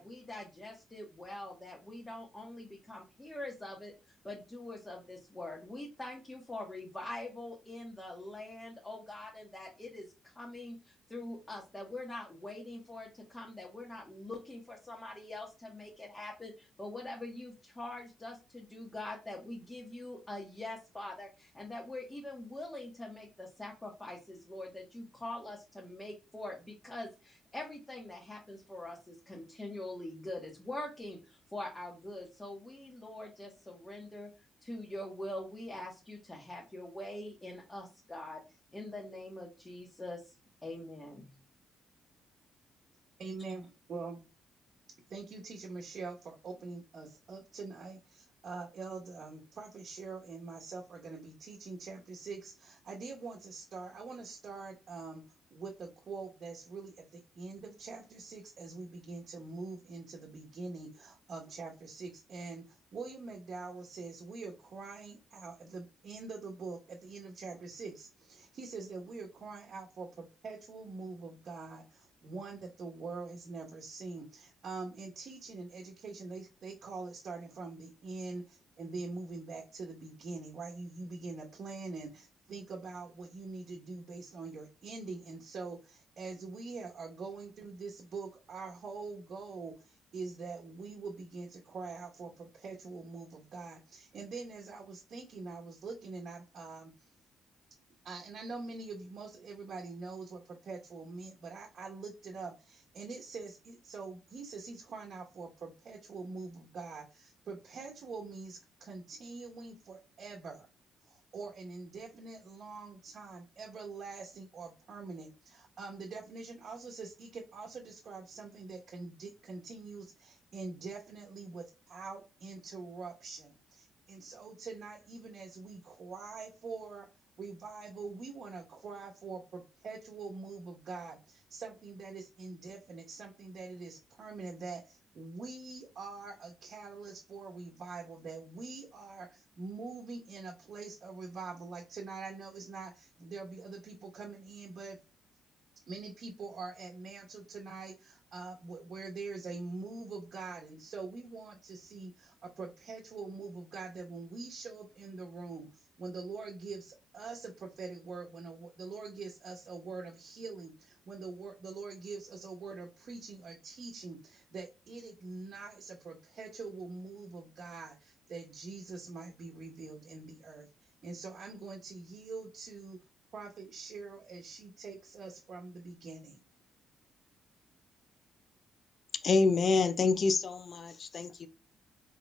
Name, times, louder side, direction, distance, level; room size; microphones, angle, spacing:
voice 1, 0.0-3.9 4.2-34.3 34.6-38.4 38.7-40.4 40.6-41.2, left 1 dB, 20° left, 1.3 m, -44 dB
voice 2, 43.2-44.2 45.1-97.1 98.0-110.7 111.0-127.1 127.4-145.0 145.9-173.0 173.3-176.4, right 4 dB, 55° right, 1.1 m, -44 dB
voice 3, 179.2-181.5, left 4 dB, 45° left, 0.5 m, -27 dB
4.1 x 4.1 x 2.3 m
cardioid pair, 90°, 0 cm